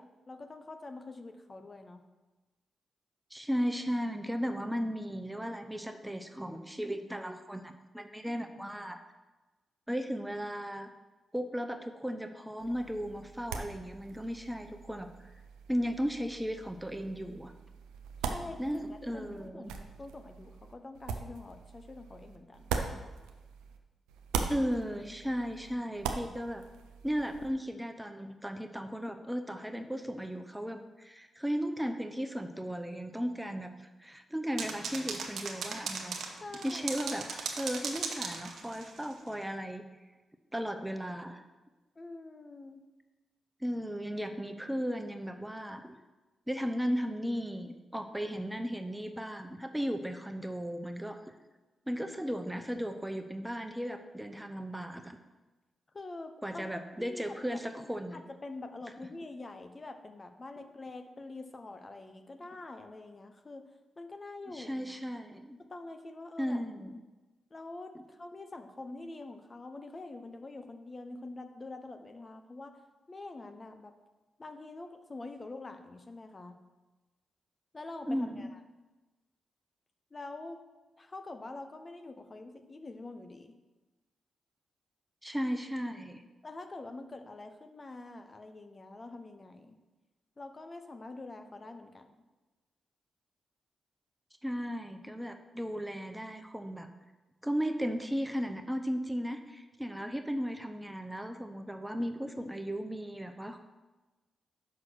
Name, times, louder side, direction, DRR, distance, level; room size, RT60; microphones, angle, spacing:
voice 1, 0.0-2.0 18.2-22.7 36.4-36.9 42.0-42.8 55.9-57.3 57.5-57.6 58.1-63.7 64.0-65.2 65.7-66.6 67.5-72.7 73.1-73.9 74.4-76.6 77.7-78.6 80.1-80.6 81.0-83.5 86.4-89.8 90.4-92.1, left 2 dB, 40° left, 7 dB, 0.8 m, -45 dB
voice 2, 3.3-9.0 9.9-10.9 11.3-15.3 15.7-17.5 18.6-19.7 24.5-26.6 27.0-36.2 36.6-39.8 40.5-41.4 43.6-45.9 46.5-51.2 51.9-55.2 56.4-58.2 64.5-65.6 66.4-67.0 78.1-78.5 85.2-86.2 94.4-96.9 97.4-103.6, equal, 5° right, 7 dB, 0.7 m, -36 dB
Lemon Catch, 12.6-23.8 24.1-27.5, right 5 dB, 90° right, 0.5 m, -41 dB
sound 1, 34.6-39.1, right 5 dB, 70° right, 0.8 m, -37 dB
5.7 x 4.8 x 6.4 m, 1.2 s
supercardioid pair, 45°, 0 cm